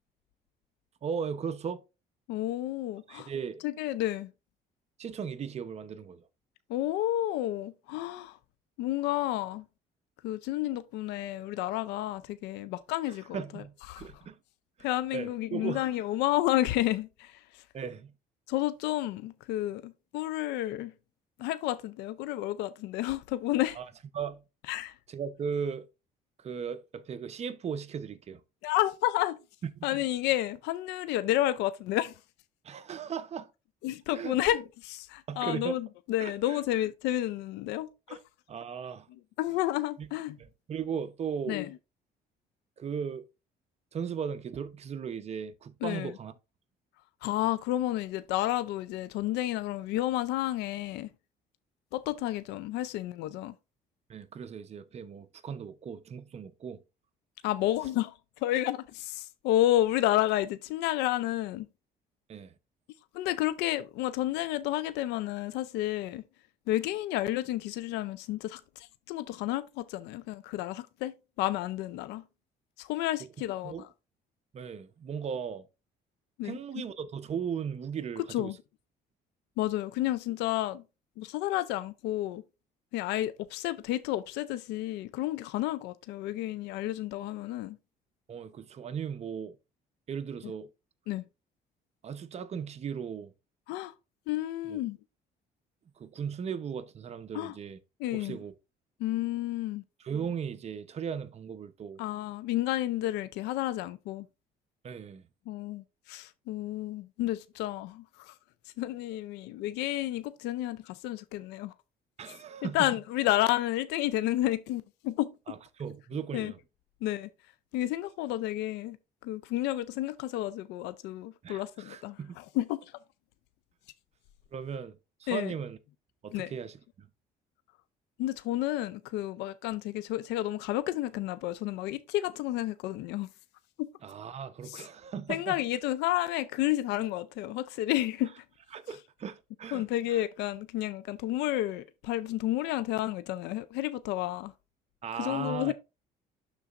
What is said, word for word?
어 예 그렇죠. 오. 이제 되게 네. 시총 일 위 기업을 만드는 거죠. 오. 뭔가 그 진우님 덕분에 우리나라가 되게 막강해질 것 같아요. 네. 대한민국이 요거 굉장히 어마어마하게 예. 저도 좀 그 꿀을 할 것 같은데요. 꿀을 먹을 것 같은데요, 덕분에. 아 제가 제가 그 그 옆에 그 씨에프오 시켜 드릴게요. 아니 이게 환율이 내려갈 것 같은데요. 덕분에? 아 아 그래요? 너무 네 너무 재미 재밌는데요. 아. 그리고 또 네. 그 전수받은 기술 기술로 이제 국방도 네. 강화 아 그러면은 이제 나라도 이제 전쟁이나 그런 위험한 상황에 떳떳하게 좀 할 수 있는 거죠. 네. 그래서 이제 옆에 뭐 북한도 먹고 중국도 먹고 아 먹어요. 저희가 오 우리나라가 이제 침략을 하는 예. 근데 그렇게 뭔가 전쟁을 또 하게 되면은 사실 외계인이 알려준 기술이라면 진짜 삭제 같은 것도 가능할 것 같지 않아요? 그냥 그 나라 삭제? 마음에 안 드는 나라? 뭐 뭐 소멸시키다거나. 네. 뭔가 네. 핵무기보다 더 좋은 무기를 가지고 그쵸. 있어요. 맞아요. 그냥 진짜 뭐 사살하지 않고 그냥 아예 없애 데이터 없애듯이 그런 게 가능할 것 같아요. 외계인이 알려준다고 하면은. 어 그쵸. 아니면 뭐 예를 네. 들어서 네. 아주 작은 기계로 뭐 음. 그 군 수뇌부 같은 사람들 이제 예. 없애고 음. 조용히 이제 처리하는 방법을 또 아 민간인들을 이렇게 하살하지 않고. 예예. 어. 오. 근데 진짜 진우님이 외계인이 꼭 진우님한테 갔으면 좋겠네요. 일단 우리나라는 일 등이 되는 거니까. 아 그쵸. 네. 무조건이죠. 네. 이게 생각보다 되게 그 국력을 또 생각하셔 가지고 아주 놀랐습니다. 그러면 예. 수아님은 어떻게 네. 하실 거예요? 근데 저는 그 막 약간 되게 저 제가 너무 가볍게 생각했나 봐요. 저는 막 이티 같은 거 생각했거든요. 아 그렇구나. 생각이 이게 좀 사람의 그릇이 다른 것 같아요, 확실히. 전 되게 약간 그냥 약간 동물 발 무슨 동물이랑 대화하는 거 있잖아요. 해 해리포터가. 그 정도로 아. 생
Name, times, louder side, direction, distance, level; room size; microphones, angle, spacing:
voice 1, 1.0-1.8 3.1-3.6 5.0-6.2 13.3-14.3 15.1-15.9 17.7-18.1 23.8-23.9 24.1-24.4 25.1-25.9 26.4-28.4 29.7-29.9 32.6-33.5 34.1-34.4 35.3-35.8 36.2-36.6 38.1-38.2 38.5-39.1 40.0-40.1 40.4-41.6 42.8-43.3 43.9-46.3 54.1-56.8 62.3-62.5 73.6-73.9 74.5-75.7 76.4-78.5 88.3-89.5 90.1-90.7 92.0-93.3 94.7-94.8 96.0-97.8 98.1-98.5 100.0-102.0 104.8-105.2 112.2-112.8 115.5-116.6 121.4-122.4 124.5-124.9 125.2-125.8 126.2-127.1 134.0-135.6 138.7-139.8 140.1-140.2 145.0-145.7, right 7 dB, 40° right, 0.8 m, -37 dB
voice 2, 2.3-3.3 3.6-4.3 6.7-8.4 8.8-9.7 10.2-13.6 13.9-14.1 14.8-17.6 18.5-20.9 21.4-23.8 24.7-25.0 28.6-29.4 29.8-32.1 33.8-37.9 39.4-40.4 41.5-41.8 45.8-46.1 47.2-51.1 51.9-53.5 57.4-61.7 63.1-66.2 66.7-72.2 72.8-73.9 76.4-76.8 78.2-78.6 79.6-80.8 81.2-82.4 82.9-87.8 91.1-91.2 93.7-93.9 94.3-95.0 97.3-97.5 98.0-98.4 99.0-99.8 102.0-104.3 105.5-108.3 108.8-111.7 112.6-115.3 116.3-116.5 117.0-117.3 117.7-119.0 119.2-123.0 125.3-125.5 126.3-126.5 128.2-133.3 133.8-133.9 134.6-134.9 135.3-138.4 139.7-144.5 145.2-145.7, left 15 dB, 90° left, 0.4 m, -31 dB
12.0 x 4.0 x 2.5 m
cardioid pair, 110°, 17 cm